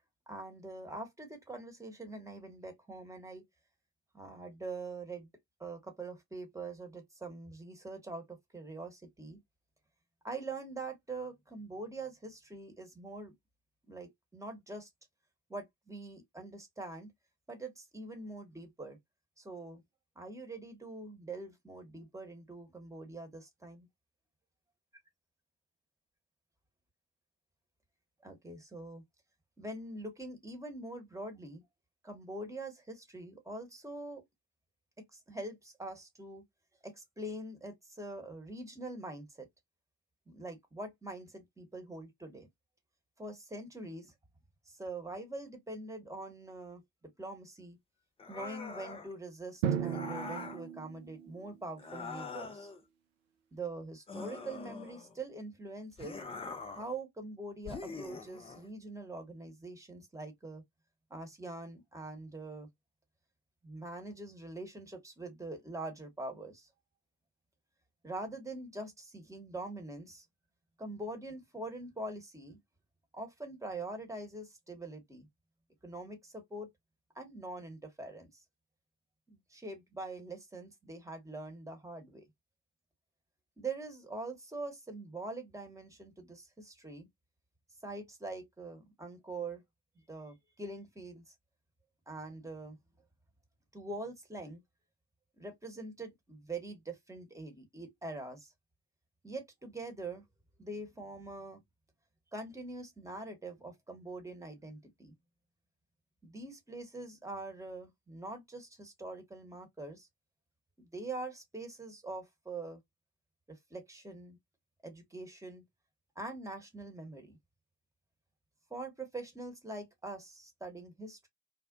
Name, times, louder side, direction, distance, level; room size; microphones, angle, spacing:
voice 1, 0.3-3.4 4.1-5.3 5.6-9.4 10.2-13.3 13.9-14.9 15.5-17.1 17.5-19.0 19.4-19.8 20.2-23.9 28.2-29.0 29.6-31.6 32.0-34.2 35.0-36.4 36.8-39.5 40.3-42.5 43.2-44.1 44.7-46.8 47.2-47.8 48.3-52.7 53.5-56.2 56.8-60.6 61.1-62.7 63.6-66.7 68.0-70.2 70.8-72.6 73.1-75.3 75.8-76.7 77.1-78.4 79.3-82.3 83.6-87.1 87.8-89.6 90.1-91.2 92.1-92.8 93.7-94.6 95.4-98.5 99.2-100.2 100.6-101.6 102.3-105.1 106.2-110.1 110.8-112.8 113.5-114.4 114.8-115.6 116.2-117.4 118.7-121.3, right 2 dB, 10° right, 1.0 m, -44 dB
sound 1, 48.2-49.1 49.8-50.6 51.8-52.8 54.1-55.2 56.0-56.9 57.7-58.7, left 4 dB, 15° left, 0.5 m, -43 dB
Drum, 49.6-51.6, right 9 dB, 70° right, 0.5 m, -35 dB
2.5 x 2.1 x 2.4 m
figure-of-eight pair, 50°, 36 cm